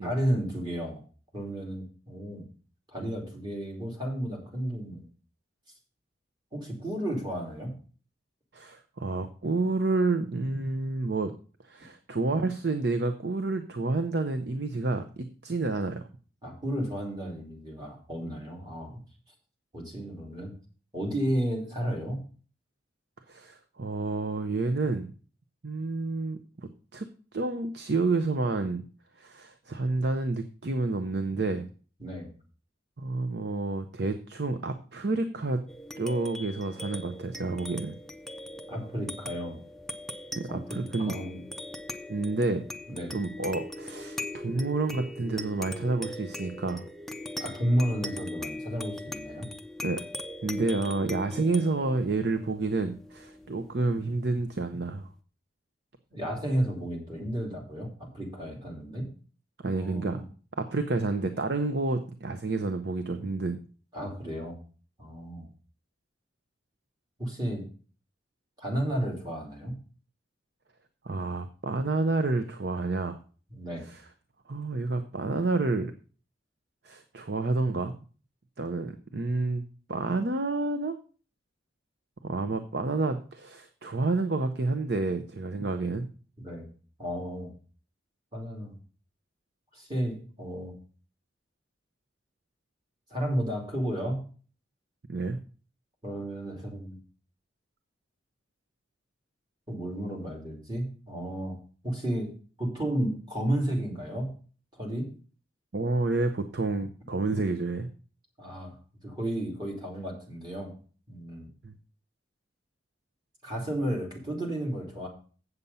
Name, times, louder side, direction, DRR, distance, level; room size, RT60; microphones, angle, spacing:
voice 1, 0.0-1.0 1.3-2.5 2.9-5.1 6.5-7.7 16.4-19.0 19.7-20.5 20.9-22.2 32.0-32.3 38.7-39.6 40.5-41.4 42.9-43.1 47.4-49.5 56.1-59.1 59.7-60.2 63.9-64.6 65.0-65.5 67.2-67.6 68.6-69.7 73.5-73.9 86.4-86.7 87.0-87.5 88.3-88.7 89.7-90.8 93.1-94.2 96.0-97.0 99.7-101.6 101.8-102.3 102.6-104.3 104.7-105.1 108.4-108.8 109.0-110.7 111.1-111.5 113.4-115.1, right 1 dB, 25° right, -1 dB, 2.9 m, -32 dB
voice 2, 8.5-11.3 11.6-15.0 15.4-16.1 23.3-25.1 25.6-27.1 27.3-28.8 29.2-31.7 33.0-35.6 35.9-37.9 40.4-41.1 42.1-42.6 43.1-46.8 49.8-50.0 50.4-55.1 59.6-60.2 60.6-63.6 71.0-73.2 73.9-74.0 74.5-75.9 76.8-78.0 78.6-79.6 79.9-81.0 82.2-86.1 95.1-95.4 105.7-107.9 111.6-111.7, right 3 dB, 60° right, 8 dB, 0.7 m, -29 dB
sound 1, 35.7-54.5, left 1 dB, ahead, 0.4 m, -40 dB
8.2 x 7.1 x 5.4 m, 0.39 s
head